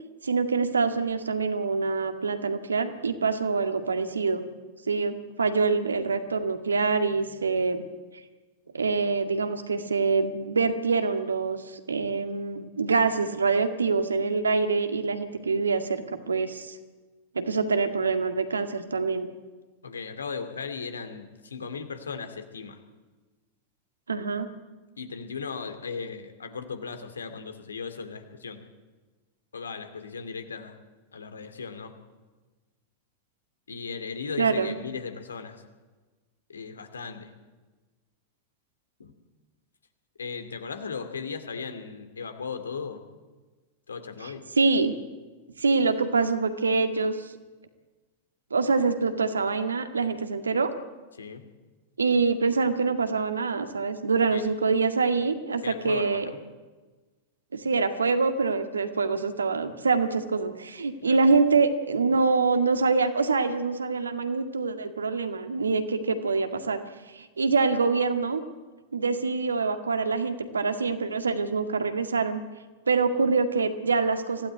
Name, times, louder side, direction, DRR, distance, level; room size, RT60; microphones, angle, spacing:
voice 1, 0.2-4.5 4.9-7.8 8.7-16.0 16.3-16.7 17.3-19.3 24.1-24.5 34.4-34.8 44.6-44.9 45.6-47.2 48.5-50.7 52.0-56.3 57.5-66.8 67.1-68.4 68.9-72.4 72.9-74.5, right 4 dB, 75° right, 7 dB, 1.9 m, -25 dB
voice 2, 19.8-22.8 25.0-28.6 29.5-30.8 31.1-31.9 33.7-35.6 36.5-37.3 39.0-39.1 40.2-43.0 43.9-44.5 51.1-51.5 54.3-54.4 55.6-56.4 61.1-61.2, left 5 dB, 70° left, 8 dB, 2.4 m, -37 dB
25.0 x 16.0 x 9.4 m, 1.3 s
figure-of-eight pair, 90°, 0 cm